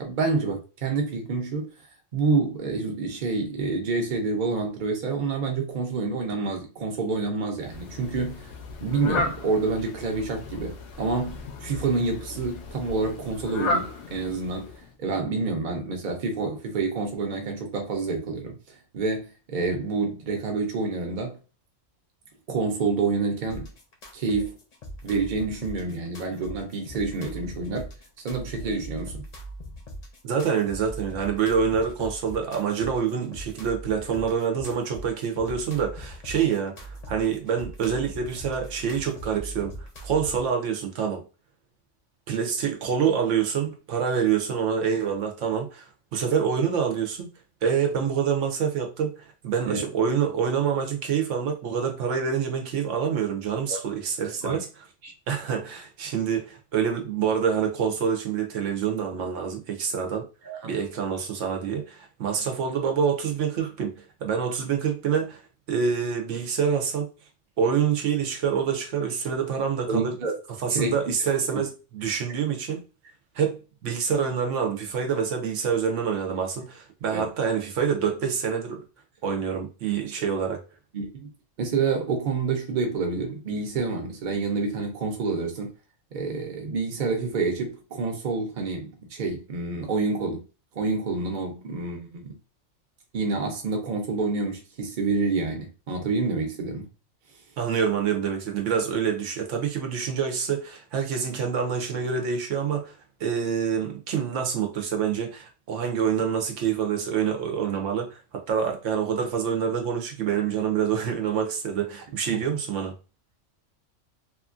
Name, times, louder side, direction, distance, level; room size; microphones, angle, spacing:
voice 1, 0.0-1.7 2.1-8.5 8.8-14.7 15.0-18.6 18.9-21.4 22.5-23.7 24.1-24.6 25.0-27.9 28.2-29.2 49.6-49.8 53.7-53.8 54.4-54.6 55.0-55.1 60.4-60.8 69.9-70.3 70.7-70.9 71.5-71.6 77.0-77.3 80.9-81.3 81.6-85.7 86.1-90.4 90.8-92.3 93.1-96.9 112.3-112.4, right 4 dB, 45° right, 0.7 m, -28 dB
Fowl, 7.6-14.9, left 2 dB, 70° left, 0.9 m, -34 dB
sound 1, 23.5-40.5, right 1 dB, 40° left, 0.7 m, -41 dB
voice 2, 30.2-39.7 40.0-41.2 42.3-45.8 46.1-47.3 47.6-54.7 55.3-60.3 60.6-65.4 65.7-67.1 67.6-70.1 70.6-72.8 73.3-78.8 79.2-80.6 97.6-112.9, right 7 dB, 75° right, 1.0 m, -26 dB
2.9 x 2.4 x 2.4 m
omnidirectional pair, 1.3 m